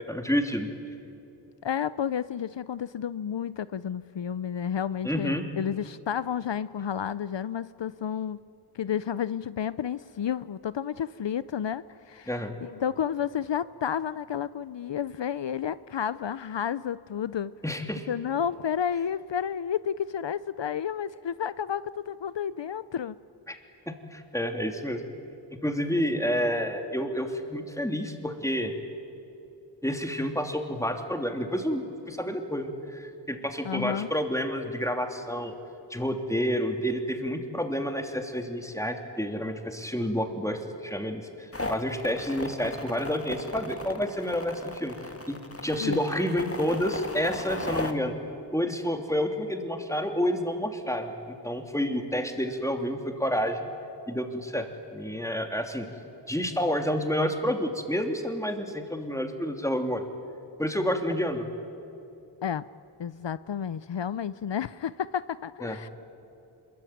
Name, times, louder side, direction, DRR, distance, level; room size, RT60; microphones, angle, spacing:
voice 1, 0.1-0.7 5.0-5.5 12.3-12.6 17.6-18.1 23.5-23.6 23.9-25.0 25.6-28.7 29.8-35.5 35.9-45.0 45.3-45.4 45.6-48.1 48.5-53.7 54.1-55.9 56.3-60.0 60.6-61.5 65.6-65.8, equal, 5° left, 4 dB, 3.1 m, -29 dB
voice 2, 1.6-8.4 8.7-17.5 18.1-23.2 33.6-34.1 45.8-46.0 62.4-62.6 63.0-65.9, left 8 dB, 75° left, 16 dB, 0.6 m, -31 dB
sound 1, 41.5-47.9, left 2 dB, 30° left, 2.2 m, -36 dB
26.5 x 23.0 x 9.3 m, 2.8 s
wide cardioid pair, 40°, 44 cm